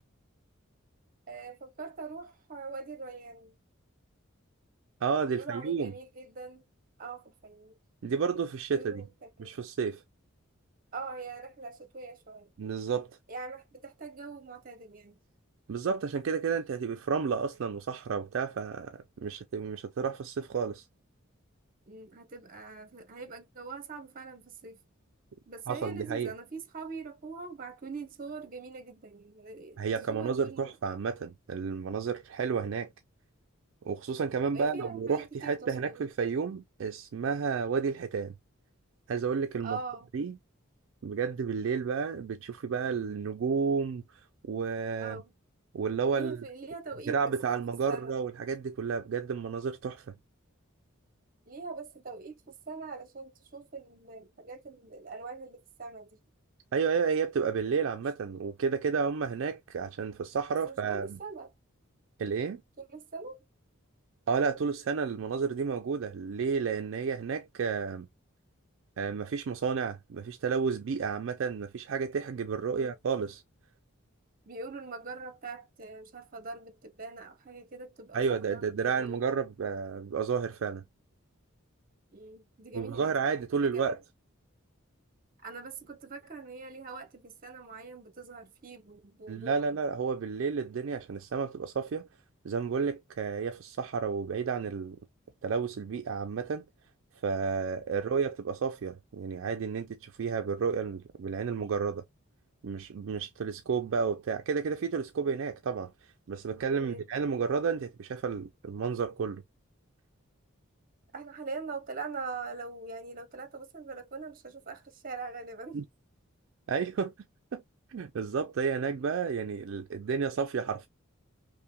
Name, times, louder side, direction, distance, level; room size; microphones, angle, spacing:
voice 1, 1.3-3.6 5.3-6.7 7.0-7.8 8.7-9.6 10.9-12.5 13.3-15.2 21.9-24.8 25.5-30.8 34.5-35.9 39.6-40.1 45.0-45.3 46.1-47.6 47.9-48.1 51.5-56.2 60.6-61.5 62.8-63.4 72.7-73.0 74.4-79.2 82.1-83.1 83.5-83.9 85.4-89.8 97.9-98.1 106.8-107.1 111.1-115.8, right 4 dB, 40° right, 0.9 m, -43 dB
voice 2, 5.0-5.9 8.0-9.1 9.4-10.0 12.6-13.1 15.7-20.8 25.7-26.3 29.8-32.9 33.8-38.3 39.1-39.8 40.1-40.4 41.0-45.2 45.7-46.4 47.1-50.1 56.7-61.2 62.2-62.6 64.3-68.1 69.0-73.4 78.1-80.8 82.7-84.0 89.3-92.1 92.4-95.0 95.4-96.6 97.2-102.0 102.6-105.9 106.3-109.4 115.7-115.8 116.7-117.1 117.5-117.6 117.9-120.9, right 5 dB, 65° right, 0.4 m, -31 dB
5.4 x 2.1 x 2.2 m
head